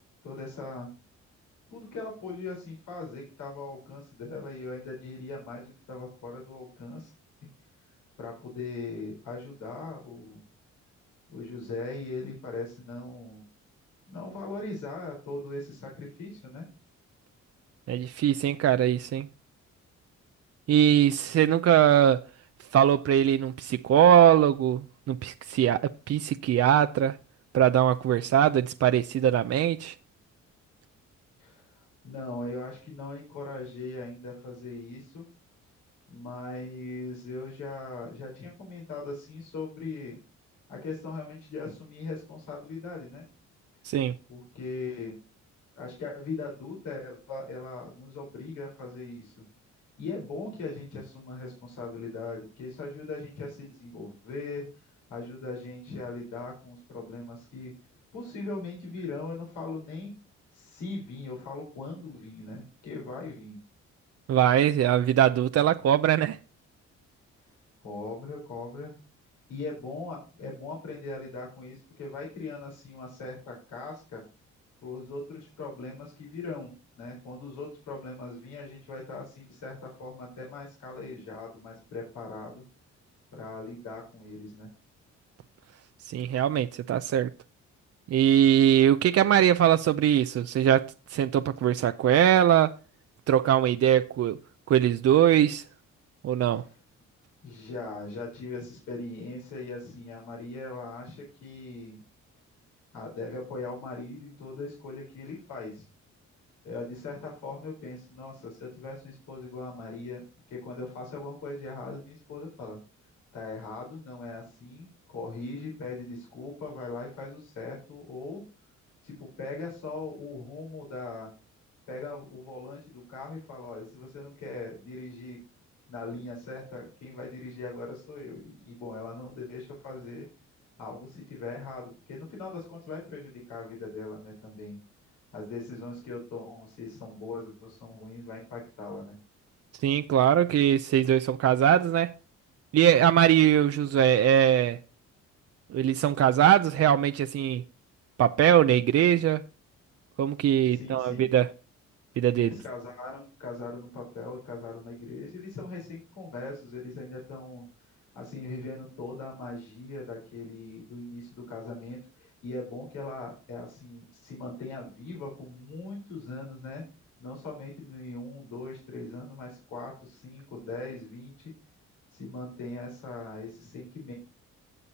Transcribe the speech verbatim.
toda essa, tudo que ela podia assim fazer que estava ao alcance dela, e eu ainda diria mais do que estava fora do alcance, para poder ajudar o, o José, e ele parece não, não valorizar todo esse sacrifício, né? É difícil, hein, cara, isso, hein? E você nunca falou pra ele ir num psicólogo, num psiquia- psiquiatra, pra dar uma conversada desparecida na mente? Não, eu acho que não encorajei ainda a fazer isso, mas eu já, já tinha comentado assim sobre a questão realmente de assumir responsabilidade, né? Sim, Porque acho que a vida adulta, ela, ela nos obriga a fazer isso. E é bom que a gente assuma a responsabilidade, porque isso ajuda a gente a se desenvolver, ajuda a gente a lidar com os problemas que possivelmente virão. Eu não falo nem se vir, eu falo quando vir, né? Porque vai vir. vai, a vida adulta ela cobra, né? Cobra, cobra. E é bom, é bom aprender a lidar com isso, porque vai criando assim uma certa casca para os outros problemas que virão, né? Quando os outros problemas virem, a gente vai estar assim de certa forma até mais calejado, mais preparado para lidar com eles, né? Sim, realmente, você tá certo. E o que que a Maria fala sobre isso? Você já sentou pra conversar com ela, trocar uma ideia com, com eles dois, ou não? Já, já tive essa experiência e assim, a Maria ela acha que ah, deve apoiar o marido em toda a escolha que ele faz. Eu, de certa forma eu penso, nossa, se eu tivesse uma esposa igual a Maria, porque quando eu faço alguma coisa de errado, minha esposa fala, tá errado, não é assim, corrige, pede desculpa, vai lá e faz o certo, ou tipo, pega só o rumo da, pega o volante do carro e fala, olha, se você não quer dirigir na linha certa, quem vai dirigir agora sou eu. E bom, ela não deixa eu fazer algo se tiver errado, porque no final das contas vai prejudicar a vida dela, né, também. As decisões que eu tomo, se são boas ou se são ruins, vai impactá-la, né? Sim, claro que vocês dois são casados, né? E a Maria e o Josué, é, eles são casados realmente assim, papel na igreja? Como que Sim, estão a sim. vida, vida Eles deles? casaram, casaram no papel, casaram na igreja, eles são recém-conversos, eles ainda estão, assim, vivendo toda a magia daquele, do início do casamento, e é bom que ela, é, assim, se mantenha viva por muitos anos, né? Não somente em um, dois, três anos, mas quatro, cinco, dez, vinte, se mantenha essa, esse sentimento.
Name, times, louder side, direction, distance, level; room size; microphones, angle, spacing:
voice 1, 0.2-0.9 1.7-7.1 8.2-10.4 11.3-13.4 14.1-16.7 31.4-35.3 36.1-40.2 40.7-43.2 44.3-45.1 45.8-49.3 50.0-54.7 55.1-57.7 58.1-60.1 60.5-63.6 67.8-69.0 69.5-74.2 74.8-82.6 83.4-84.7 97.4-102.0 102.9-105.8 106.6-110.2 110.5-112.8 113.3-118.4 119.0-121.3 121.9-125.4 125.9-130.3 130.8-134.8 135.3-139.2 150.7-151.3 152.4-157.6 158.1-166.8 167.2-171.3 172.1-174.1, left 3 dB, 85° left, 4.4 m, -40 dB
voice 2, 17.9-19.3 20.7-22.2 22.7-27.2 27.5-29.9 43.8-44.1 64.3-66.4 86.0-87.3 88.1-92.7 93.3-94.4 94.7-95.6 96.2-96.6 139.8-142.1 142.7-144.8 145.7-147.6 148.2-149.4 150.2-151.5 152.2-152.5, right 10 dB, 55° right, 0.5 m, -22 dB
16.5 x 6.9 x 2.8 m
cardioid pair, 90°, 30 cm